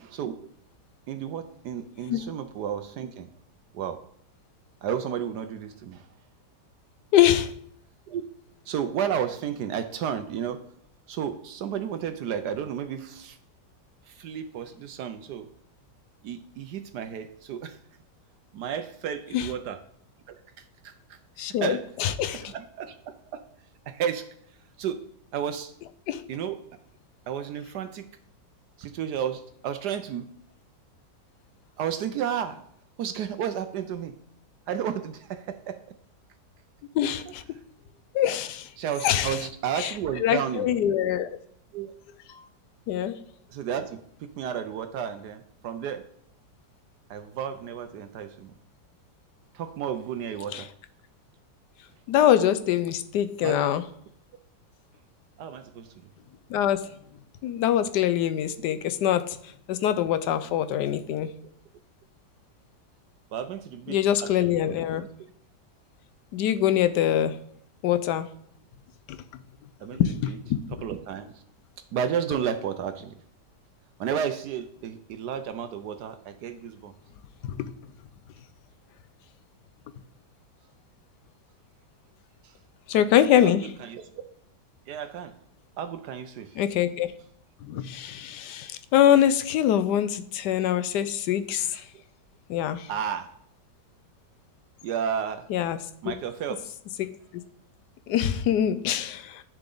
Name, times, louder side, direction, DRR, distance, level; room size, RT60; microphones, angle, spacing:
voice 1, 0.0-0.3 1.1-3.3 3.7-4.0 4.8-6.1 8.1-8.2 8.7-10.6 11.1-13.4 14.1-15.5 16.2-17.8 18.5-19.8 20.3-20.4 20.8-21.2 21.6-21.8 22.5-23.4 23.9-24.3 24.8-25.0 25.3-25.7 26.3-26.6 27.3-28.1 28.8-30.3 31.8-32.6 33.0-34.1 34.7-35.8 38.8-40.7 41.7-41.9 43.5-46.0 47.1-48.5 49.5-50.7 53.4-53.6 55.4-55.9 63.3-64.0 64.4-65.1 69.8-70.0 70.3-70.4 70.8-71.4 71.9-73.1 74.0-76.9 83.4-83.5 83.8-84.0 84.9-85.3 85.8-86.6 92.9-93.3 94.8-95.5 96.0-96.7, right 8 dB, 70° right, 9 dB, 1.2 m, -32 dB
voice 2, 7.1-7.5 19.3-19.5 21.4-22.5 26.1-26.2 36.9-37.4 38.1-38.7 39.0-39.4 39.8-39.9 40.2-41.4 42.3-42.4 42.9-43.2 50.5-50.6 52.1-53.8 56.5-56.9 57.4-59.4 59.7-61.3 63.9-65.0 66.3-67.4 67.8-68.3 69.1-69.4 69.9-70.6 77.4-77.7 82.9-83.7 86.6-87.1 87.6-91.9 92.5-92.9 95.5-95.8 96.0-96.1 97.0-97.4 98.1-99.4, left 10 dB, 75° left, 12 dB, 1.2 m, -24 dB
10.0 x 7.0 x 3.8 m, 0.68 s
omnidirectional pair, 1.9 m